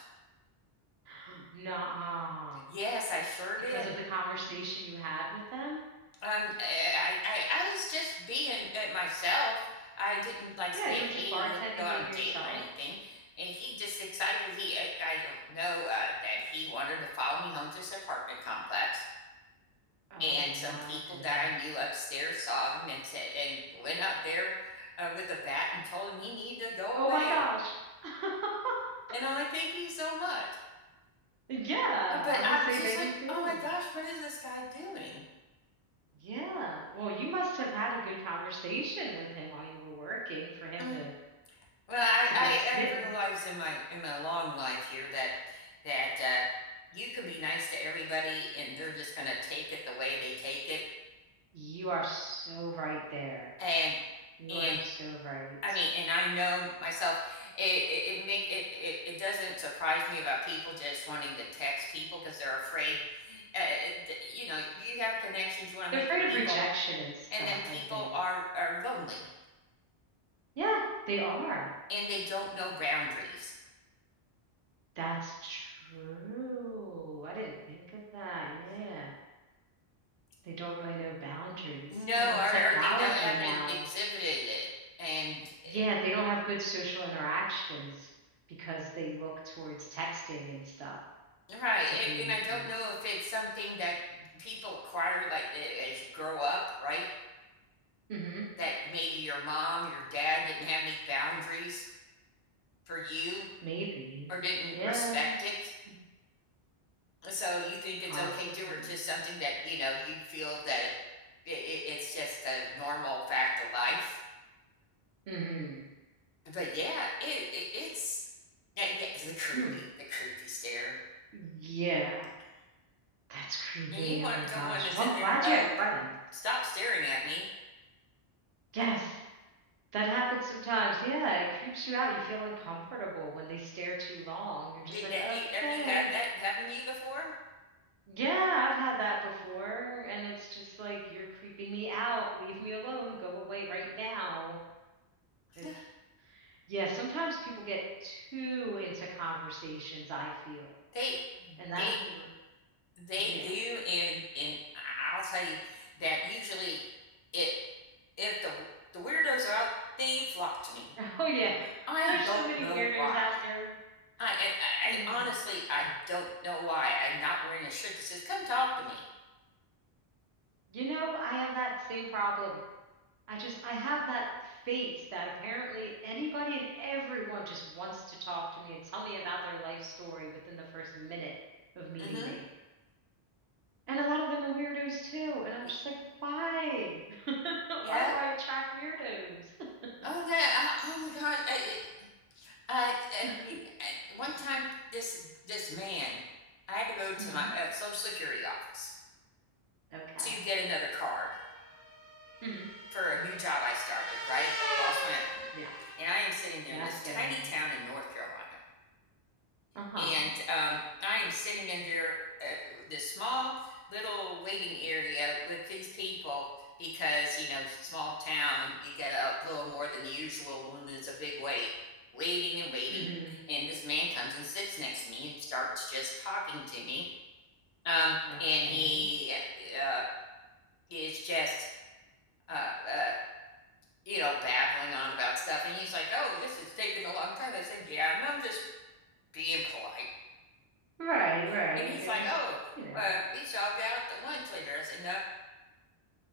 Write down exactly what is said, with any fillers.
Nuh-uh. Yes, I sure Because of did. the conversation you had with them? Um, eh, I I I was just being, uh, myself. I didn't, like, Yeah, you say, were just "Hey, let's go bartending on with a date," or yourself. anything, and he just excited he I I don't know, uh, that he wanted to follow me home to this apartment complex Oh and some my people that I knew goodness. upstairs saw him and said and went up there, uh, with a bat and told him he needed to go Oh my away. gosh. And I'm like, "Thank you so much." Uh, Yeah, but I would I was say just maybe like, "Oh my too. gosh, what is this guy doing?" Yeah. Well, you must have had a good conversation with him while you were working for him Mm. to Well, I to get I I've smitten. realized in my in my long life here that that, uh, you can be nice to everybody, and they're just gonna take it the way they take it. You are so right there. And You are and so I right. mean, and I know myself, it it it make it it it doesn't surprise me about people just wanting to text people 'cause they're afraid, uh, d you know, you have connections, you wanna They're meet afraid of people, rejection and and then stuff, I people think. are are lonely. Yeah, they are. And they don't know boundaries. That's true. I didn't think of that, yeah. They don't really know boundaries, No, and with or or they don't technology haven't now exhibited it, and eh Yeah, they don't have good social interactions because they look towards texting and stuff Right, to and and I don't communicate. know if it's something that people acquire, like, a as you grow up, right? Mhm. That maybe your mom, your dad didn't have any boundaries for you Maybe. or didn't Yeah. respect it. So you think it's okay to or Possibly. just something that, you know, you feel that it it it's just a normal fact of life. Mhm. But yeah, it it it's and yeah, the Hmm. creepy the creepy stare. Yeah. That's And you creepy, oh my want someone gosh. to Well, sit I'm there and glad you go, had friends. "Stop staring at me." Yes. That happens sometimes, yeah, it creeps you out, you feel uncomfortable when they stare too long, you're just Did like, that you have you had "Okay." that happen to you before? Yeah, I've had that before, and it's just like, "You're creeping me out, leave me alone, go away right now." 'Cause yeah, sometimes people get too into conversations, I feel, They and they that's r they yeah. do, and and I'll tell you that usually it if the the weirdos are out, they flock to me. Oh, yeah. I There's so don't many know weirdos why. out there. I and I I Mhm. honestly, I don't know why I'm not wearing a shirt that says, "Come talk to me." You know, I have that same problem. I just I have that face that apparently anybody and everyone just wants to talk to me and tell me about their life story within the first minute of meeting Mhm. me. And a lot of them are weirdos too, and I'm just like, "Why? Why do Yep. I attract weirdos?" Oh, that uh, oh my god, I it uh, and y and one time, this this man I had to go to my, Mhm. uh, Social Security office Okay. to get another card Mhm. for a new job I started, right? Lost my other one. Yeah. And I am sitting there in That's this getting tiny there. town in North Carolina. Uh-huh. And, um, I am sitting in there, uh, this small little waiting area with these people because, you know, small town, you get a little more than usual when there's a big wait. Waiting and waiting, Mhm. and this man comes and sits next to me and starts just talking to me. Um, and Okay. he, uh, is just, uh, uh, you know, babbling on about stuff, and he's like, "Oh, this is taking a long time." I said, "Yeah, and I'm just being polite." Right, And right. he's You're like, just, "Oh, you know. uh, we shall get out to lunch later." I said, "No."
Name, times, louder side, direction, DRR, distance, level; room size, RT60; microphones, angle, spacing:
voice 1, 1.1-2.7 3.7-5.8 10.7-12.6 20.1-21.2 26.9-27.7 28.0-29.3 31.5-33.6 36.2-41.1 42.4-42.5 42.7-43.1 51.5-53.5 54.4-55.6 65.9-68.1 70.6-71.7 75.0-79.1 80.4-83.8 85.7-88.1 88.6-91.0 92.1-92.6 98.1-98.5 103.6-104.3 104.7-105.4 108.0-109.0 115.3-115.8 119.5-119.8 121.3-122.3 123.3-126.1 128.7-129.2 129.9-135.4 135.6-136.0 138.1-144.6 145.6-145.9 146.3-150.7 151.6-152.3 153.2-153.5 161.0-163.7 164.9-165.2 170.7-172.6 173.3-181.3 181.8-182.4 183.9-185.9 186.2-189.5 193.2-193.4 197.2-197.5 199.9-200.4 202.4-202.7 205.5-205.8 206.7-207.3 209.7-210.3 222.9-223.3 228.3-228.4 228.6-229.0 241.0-242.4 242.8-243.1, right 3 dB, 75° right, -2 dB, 0.9 m, -35 dB
voice 2, 2.7-3.9 6.2-19.0 20.2-27.4 29.1-30.5 32.1-35.2 40.8-41.0 41.9-46.5 46.9-50.8 53.6-53.9 54.5-54.8 55.6-66.0 66.3-66.6 67.3-69.2 71.9-73.5 81.9-84.7 85.0-85.8 91.5-94.0 94.4-97.1 98.6-101.9 102.9-103.5 104.3-105.7 107.2-110.9 111.5-114.1 116.5-118.2 118.8-119.8 120.1-120.9 123.9-125.6 126.4-127.5 134.9-137.3 145.6-145.8 150.9-151.2 151.4-152.0 153.0-156.8 157.3-157.5 158.2-158.6 158.9-159.7 160.0-160.9 161.9-163.3 164.2-169.0 182.0-182.3 187.8-188.1 190.0-191.9 192.4-195.2 195.4-196.2 196.7-198.9 200.2-201.3 202.9-204.5 204.8-205.4 205.8-208.4 210.0-212.1 212.4-216.4 216.8-221.7 222.1-227.0 227.8-230.0 230.9-231.7 232.5-233.1 234.1-238.6 239.3-240.1 241.7-242.6 242.9-245.2, left 2 dB, 75° left, -2 dB, 0.9 m, -34 dB
Doppler siren, 201.1-206.5, equal, 10° right, 1.2 m, -38 dB
3.3 x 2.4 x 2.3 m, 1.1 s
omnidirectional pair, 1.1 m